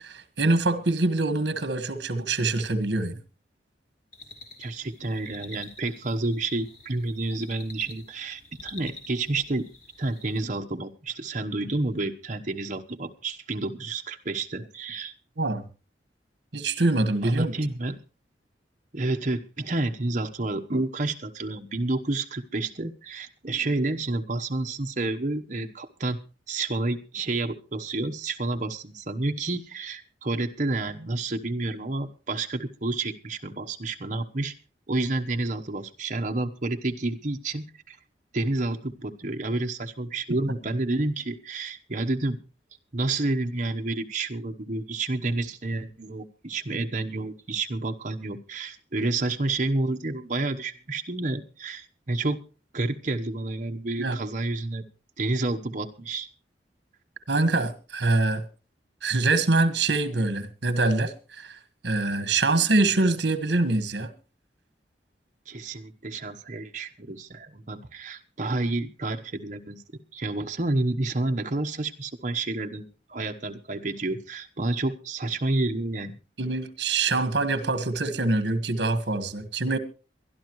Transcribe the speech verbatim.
En ufak bilgi bile onu ne kadar çok çabuk şaşırtabiliyor ya. Gerçekten öyle ya. Yani pek fazla bir şey bilmediğinizi ben düşündüm. Bir tane geçmişte bir tane denizaltı batmıştı. Sen duydun mu böyle bir tane denizaltı batmış bin dokuz yüz kırk beşte? Ha, hiç duymadım, biliyor musun? Anlatayım ben. Evet, evet, bir tane denizaltı vardı. Bu kaçtı hatırlamıyorum. bin dokuz yüz kırk beşte. Ya şöyle şimdi basmasının sebebi e, kaptan sifona şey yap- basıyor. Sifona bastığını sanıyor ki tuvalette de yani nasıl bilmiyorum ama başka bir kolu çekmiş mi basmış mı ne yapmış. O yüzden denizaltı basmış. Yani adam tuvalete girdiği için denizaltı batıyor. Ya böyle saçma bir şey olur mu? Ben de dedim ki ya dedim nasıl dedim yani böyle bir şey olabiliyor. Hiç mi denetleyen yok, hiç mi eden yok, hiç mi bakan yok. Böyle saçma şey mi olur diye ben bayağı düşünmüştüm de. Yani çok garip geldi bana yani böyle Ya kaza yüzünden denizaltı batmış. kanka, e, resmen şey, böyle ne derler? E, şansa yaşıyoruz diyebilir miyiz ya? Kesinlikle şansa yaşıyoruz yani. Ondan daha iyi tarif edilemezdi. Ya baksana hani insanlar ne kadar saçma sapan şeylerden hayatlarını kaybediyor. Bana çok saçma geliyor yani. Kimi şampanya patlatırken ölüyor ki daha fazla. Kimi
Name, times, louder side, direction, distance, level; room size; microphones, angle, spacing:
voice 1, 0.0-3.2 15.4-15.7 16.5-17.5 54.0-54.2 57.3-58.4 59.0-61.6 61.8-64.1 76.4-79.8, right 2 dB, 70° right, 1.5 m, -24 dB
sound 1, 4.1-10.5, left 3 dB, 55° left, 3.2 m, -48 dB
voice 2, 4.6-9.7 10.0-15.1 17.2-18.0 18.9-26.2 26.5-34.5 34.9-38.0 38.3-42.4 42.9-52.4 52.7-54.8 55.2-56.3 65.5-69.8 70.1-76.1, right 2 dB, 45° right, 1.0 m, -29 dB
22.5 x 12.0 x 3.1 m
head